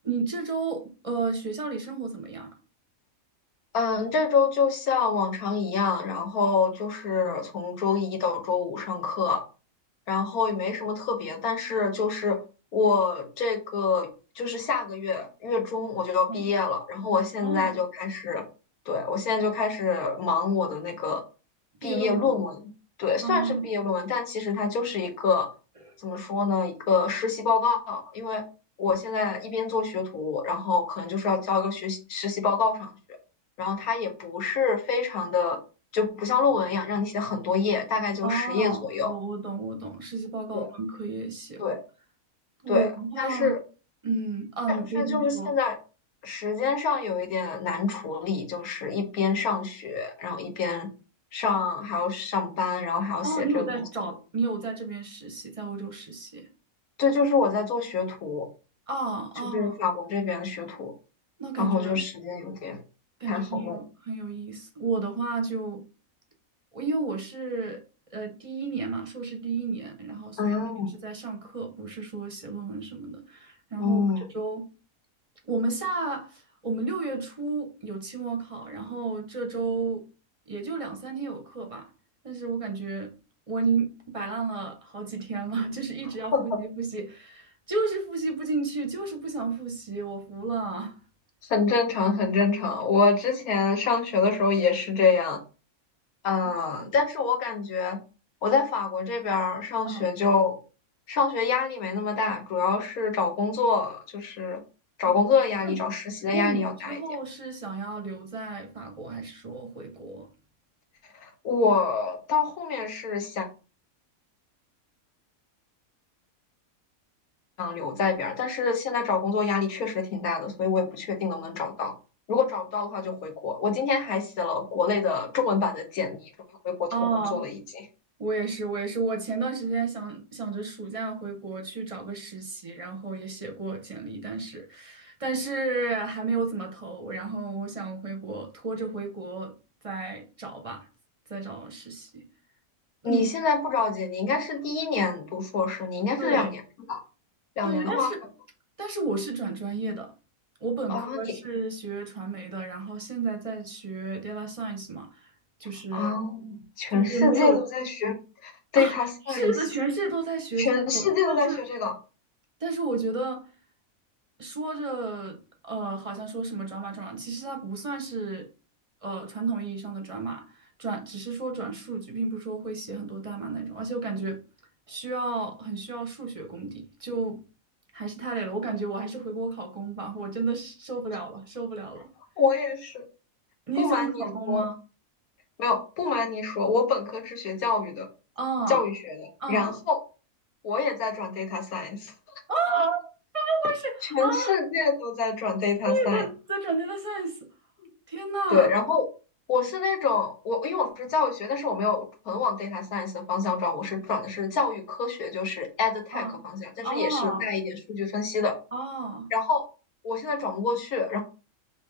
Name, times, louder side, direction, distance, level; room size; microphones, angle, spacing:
voice 1, 0.0-2.5 16.3-16.5 17.4-17.8 21.8-22.4 23.2-23.7 26.1-26.2 38.2-41.6 42.6-43.6 44.0-45.5 53.2-56.5 58.9-59.7 61.4-62.0 63.2-65.8 66.7-67.8 68.1-70.6 70.9-74.7 75.4-80.1 80.5-81.9 82.2-83.1 83.5-91.0 96.4-96.9 99.8-100.1 105.6-105.8 106.3-110.3 126.9-127.4 128.2-139.5 139.8-140.9 141.3-142.3 143.0-143.2 146.2-146.5 147.6-148.2 148.8-150.1 150.6-155.3 155.6-156.1 156.9-157.6 158.8-158.9 159.3-161.6 162.6-163.5 164.4-168.5 169.0-174.4 174.9-177.4 177.9-182.1 183.7-184.7 188.4-188.8 189.4-189.7 192.5-194.5 195.8-197.5 198.1-198.7 206.1-206.4 206.8-207.5 208.7-209.3, right 3 dB, 35° right, 0.6 m, -31 dB
voice 2, 3.7-9.4 10.1-12.4 12.7-14.1 14.4-18.4 18.9-21.2 21.8-22.6 23.0-25.5 26.0-28.4 28.8-32.9 33.6-35.6 35.9-39.1 40.5-40.7 41.6-41.8 42.7-42.9 43.2-43.6 44.7-45.8 46.2-50.9 51.3-53.7 57.0-58.5 59.5-60.9 61.6-62.8 63.3-63.8 70.4-70.9 73.8-74.2 86.3-86.6 91.4-95.4 96.2-98.0 98.4-100.6 101.1-104.6 105.0-107.0 111.1-113.5 117.6-121.9 122.3-126.3 126.6-126.9 127.1-127.8 143.0-146.6 146.9-147.0 147.6-148.1 150.9-151.2 155.9-158.2 158.4-159.5 160.6-161.9 182.4-183.0 183.8-184.7 185.6-188.1 188.7-190.0 190.6-192.1 194.1-196.2 198.5-199.0 199.5-208.5 209.3-209.7 210.0-211.2, left 5 dB, 85° left, 1.3 m, -26 dB
3.4 x 2.7 x 4.5 m
omnidirectional pair, 1.5 m